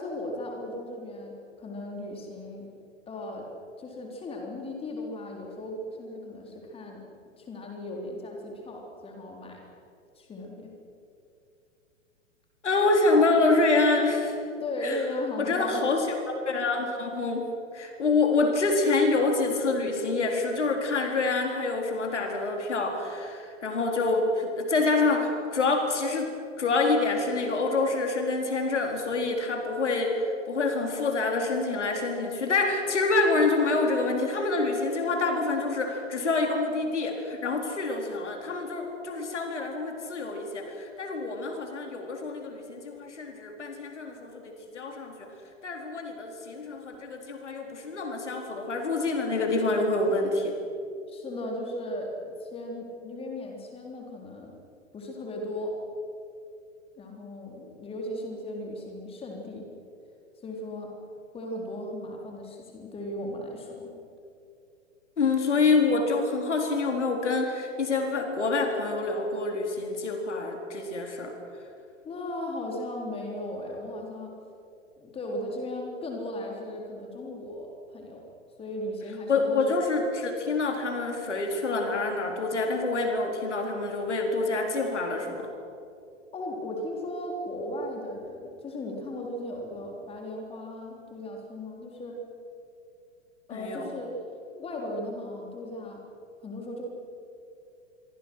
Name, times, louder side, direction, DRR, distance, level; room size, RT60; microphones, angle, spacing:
voice 1, 0.0-1.3 1.6-2.7 3.1-3.5 3.8-7.0 7.4-9.6 10.2-10.8 14.6-15.8 51.1-54.6 54.9-55.8 56.9-59.7 60.4-60.9 61.3-63.9 72.0-74.4 75.0-78.2 78.6-79.8 86.3-92.2 93.5-94.2 94.5-96.0 96.4-96.9, left 1 dB, 15° left, 1 dB, 3.9 m, -36 dB
voice 2, 12.6-14.4 14.8-15.0 15.4-16.2 16.5-17.5 17.7-45.3 45.6-50.5 65.2-71.3 79.3-85.5 93.5-93.9, left 3 dB, 65° left, 3 dB, 4.1 m, -27 dB
27.5 x 23.5 x 6.4 m, 2.6 s
figure-of-eight pair, 105°, 38 cm